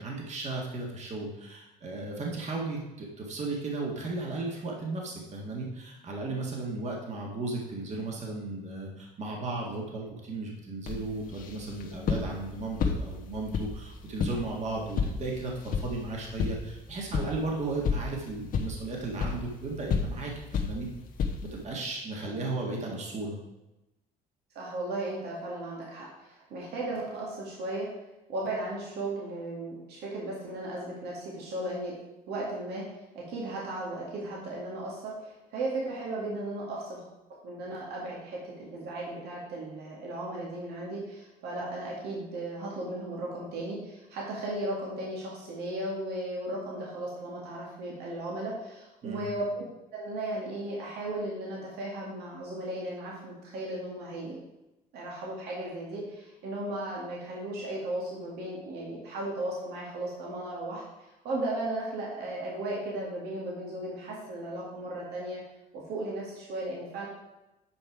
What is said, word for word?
عندِك الشغف كده في الشغل، آآ، فأنتِ حاولي ت تفصلي كده وتخلّي على الأقل في وقت لنفسِك فاهماني؟ على الأقل مثلًا وقت مع جوزِك تنزلوا مثلًا آه، مع بعض لو أنتم بقى لكم كتير مش بتنزلوا، تودّي مثلًا الأولاد عند مامتِك أو مامته وتنزلوا مع بعض وتبدئي كده تفضفضي معاه شوية، بحيث على الأقل برضه هو يبقى عارف المسؤوليات اللي عنده ويبدأ يبقى معاكِ فاهماني؟ ما تبقاش مخلّياه هو بعيد عن الصورة. صح والله أنت فعلًا عندك حق، محتاجة بقى أفصل شوية وأبعد عن الشغل، آمم، مش فكرة بس إن أنا أثبت نفسي في الشغل، لإني وقتٍ ما أكيد هاتعب وأكيد هابدأ إن أنا أقصّر، فهي فكرة حلوة جدًا إن أنا أفصل خالص وإن أنا أبعد حتة الإزعاج بتاعة ال العُملا دي من عندي، فلأ أنا أكيد هاطلب منهم الرقم تاني، حتى أخلّي رقم تاني شخصي ليّا و والرقم ده خلاص طالما اتعرف إنه يبقى للعُملا، و إمم. وابتدي كده إن أنا يعني إيه، أحاول إن أنا أتفاهم مع زملائي، لإن عارفة متخيلة إن هُم هي يرحّبوا بحاجة زي دي، إن هُم ما يخلّوش أي تواصل ما بين يعني يحاولوا يتواصلوا معايا خلاص طالما أنا روّحت، وأبدأ بقى إن أنا أخلق آآ أجواء كده ما بيني وما بين زوجي، نحسّن العلاقة مرّة تانية، وأفوق لنفسي شوية، لإن فعلًا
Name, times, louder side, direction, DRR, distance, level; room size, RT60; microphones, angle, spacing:
voice 1, 0.0-15.5 15.8-20.9 21.5-23.4 49.0-49.3, right 3 dB, 40° right, -1 dB, 1.9 m, -35 dB
sound 1, 10.9-21.6, left 5 dB, 55° left, 1.1 m, -33 dB
voice 2, 24.5-27.9 28.3-31.9 32.3-32.8 33.1-37.0 37.4-49.6 49.9-54.4 54.9-60.8 61.2-65.4 65.7-67.1, right 1 dB, 75° right, -4 dB, 2.2 m, -36 dB
9.0 x 5.4 x 4.8 m, 0.98 s
cardioid pair, 110°, 17 cm